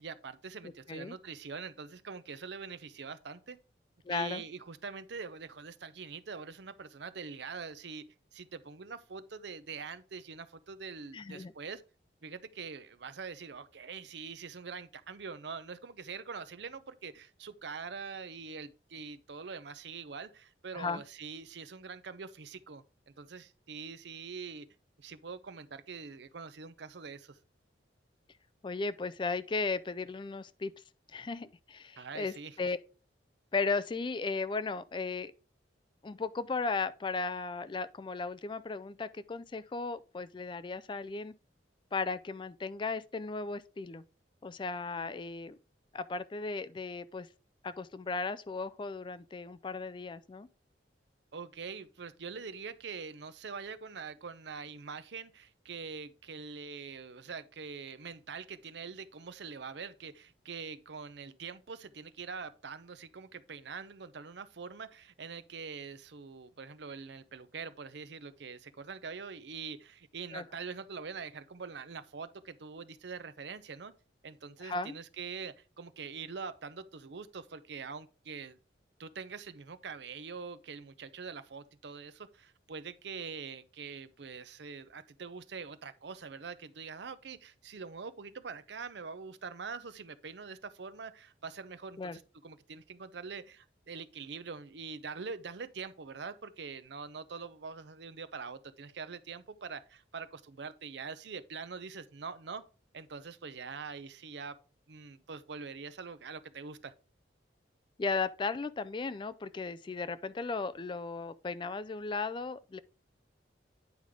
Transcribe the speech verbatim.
Y aparte se metió a estudiar Okey. nutrición, entonces como que eso le benefició bastante. Y Claro. y justamente dejó dejó de estar llenito, ahora es una persona delgada. Si si te pongo una foto de de antes y una foto del después, fíjate que vas a decir: "Okey, sí, sí es un gran cambio", ¿no? No es como que sea irreconocible, ¿no? Porque su cara y el y todo lo demás sigue igual, pero Ajá. sí sí es un gran cambio físico. Entonces, sí sí sí puedo comentar que he conocido un caso de esos. Oye, pues hay que pedirle unos tips. Ay, sí. Este, pero sí, eh, bueno, eh, un poco para para la como la última pregunta, ¿qué consejo, pues, le darías a alguien para que mantenga este nuevo estilo? O sea, eh, aparte de de, pues, acostumbrar a su ojo durante un par de días, ¿no? Okey, pues yo le diría que no se vaya con la con la imagen que que le o sea, que mental que tiene él de cómo se le va a ver, que que con el tiempo se tiene que ir adaptando, así como que peinando, encontrarle una forma en el que su por ejemplo, en el peluquero, por así decirlo, que se cortan el cabello y y no Claro. tal vez no te lo vayan a dejar como en la en la foto que tú diste de referencia, ¿no? Entonces, Ajá. tienes que como que irlo adaptando a tus gustos, porque aunque tú tengas el mismo cabello que el muchacho de la foto y todo eso, puede que que, pues, eh, a ti te guste otra cosa, ¿verdad? Que tú digas: "Ah, okey, si lo muevo un poquito para acá, me va a gustar más, o si me peino de esta forma, va a ser mejor". Claro. Entonces, tú como que tienes que encontrarle el equilibrio y darle darle tiempo, ¿verdad? Porque no no todo vamos a hacer de un día para otro, tienes que darle tiempo para para acostumbrarte. Ya si de plano dices: "No, no", entonces, pues ya, ahí sí ya, mm, pues volverías a lo a lo que te gusta. Y adaptarlo también, ¿no? Porque si de repente lo lo peinabas de un lado, le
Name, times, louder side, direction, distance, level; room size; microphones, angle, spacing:
voice 1, 0.0-3.6 4.1-8.0 8.3-11.8 12.2-22.8 23.2-24.7 25.0-27.4 32.0-32.6 51.3-73.9 74.2-78.6 79.0-102.6 102.9-104.6 104.9-106.9, right 5 dB, 65° right, 0.6 m, -44 dB
voice 2, 4.1-4.4 11.1-11.5 20.7-21.0 28.6-30.7 31.1-32.8 33.5-35.3 36.0-41.3 41.9-44.0 44.4-45.6 45.9-47.3 47.6-50.5 70.3-70.4 74.6-75.0 92.0-92.2 108.0-112.8, left 4 dB, 25° left, 0.3 m, -36 dB
9.3 x 5.0 x 3.6 m
head